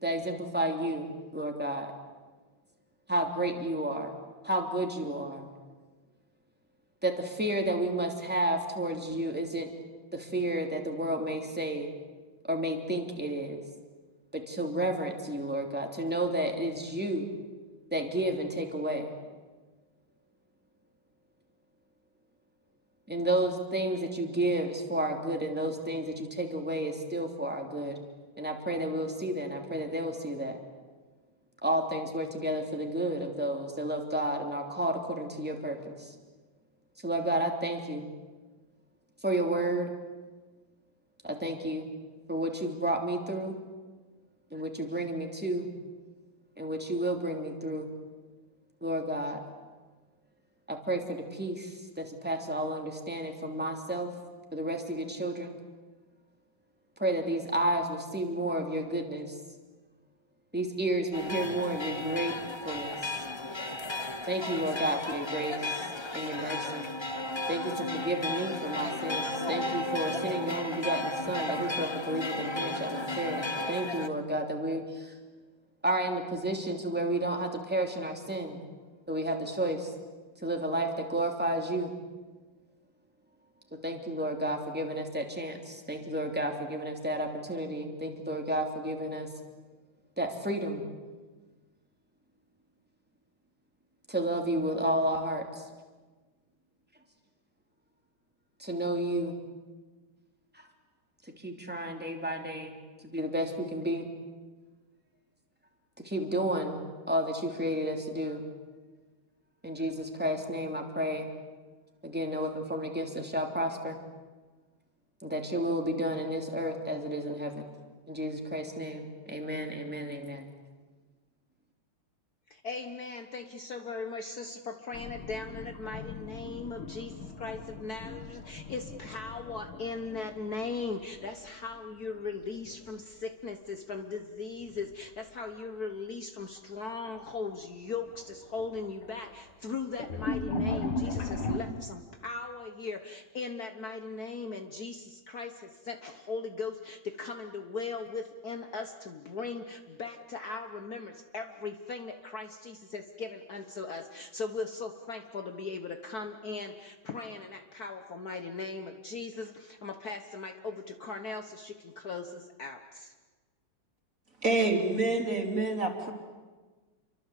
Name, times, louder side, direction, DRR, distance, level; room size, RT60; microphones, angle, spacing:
voice 1, 0.0-1.9 3.1-4.1 4.4-5.5 7.0-9.7 10.1-11.9 12.5-13.6 14.3-17.3 17.9-19.1 23.1-28.0 28.4-30.6 31.6-36.1 37.0-38.1 39.2-39.9 41.2-41.9 42.3-43.6 44.5-45.7 46.6-47.9 48.8-49.4 50.7-54.1 54.5-55.5 57.0-59.3 60.5-62.4 62.6-63.0 64.3-65.8 66.1-66.9 67.5-75.1 75.8-78.6 79.1-79.9 80.4-81.9 83.7-89.3 90.2-90.8 94.1-95.6 98.6-99.3 100.5-100.7 101.4-104.1 106.0-108.4 109.6-111.3 112.0-114.0 115.2-117.7 118.1-120.5, right 1 dB, 5° right, 2 dB, 3.0 m, -31 dB
sound 1, 61.1-74.1, left 2 dB, 20° left, 0.7 m, -34 dB
voice 2, 122.5-163.1, left 4 dB, 50° left, 7 dB, 1.5 m, -39 dB
sound 2, 124.9-131.8 132.0-132.9 134.6-134.9 135.5-135.6 136.6-136.7 137.0-137.5 137.9-141.6, left 3 dB, 85° left, 2.9 m, -38 dB
voice 3, 164.4-166.1, right 2 dB, 40° right, 3 dB, 3.6 m, -27 dB
29.0 x 24.0 x 8.2 m, 1.3 s
omnidirectional pair, 2.3 m